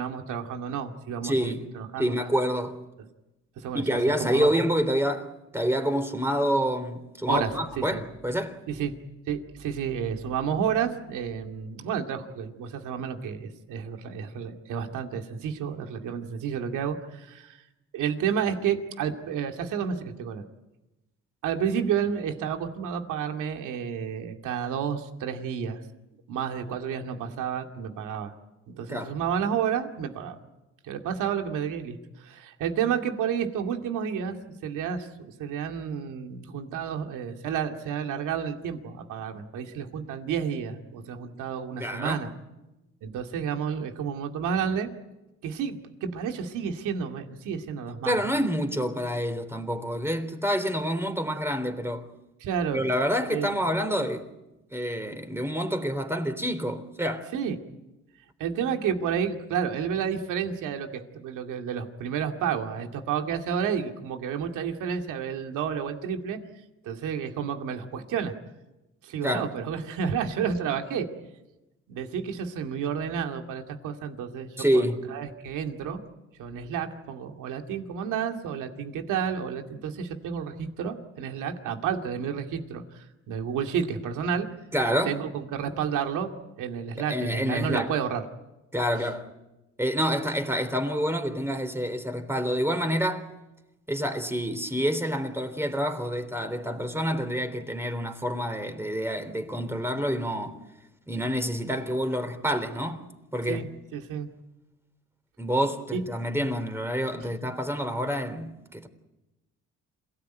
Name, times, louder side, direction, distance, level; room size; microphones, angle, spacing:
voice 1, 0.0-2.1 3.6-4.5 7.3-8.0 8.7-8.9 9.3-17.6 17.9-20.4 21.4-25.8 26.3-28.3 28.7-30.4 30.8-34.4 34.6-42.3 43.0-44.9 45.4-48.2 52.4-52.9 53.3-53.5 57.3-57.6 58.4-66.4 66.8-68.3 69.0-71.1 71.9-76.0 76.4-84.5 85.0-86.3 86.6-88.2 103.5-104.3 105.9-106.0 107.2-107.3, right 7 dB, 90° right, 2.4 m, -31 dB
voice 2, 1.2-1.7 2.0-2.8 3.7-8.6 28.9-29.1 41.8-42.3 48.0-52.1 52.7-54.2 54.7-57.3 69.2-69.5 74.6-75.1 84.7-85.2 87.0-87.9 88.7-89.3 89.8-93.3 93.9-100.6 101.1-103.0 103.3-103.7 105.4-108.9, equal, 10° right, 3.4 m, -27 dB
27.5 x 18.0 x 9.2 m
cardioid pair, 90°, 30 cm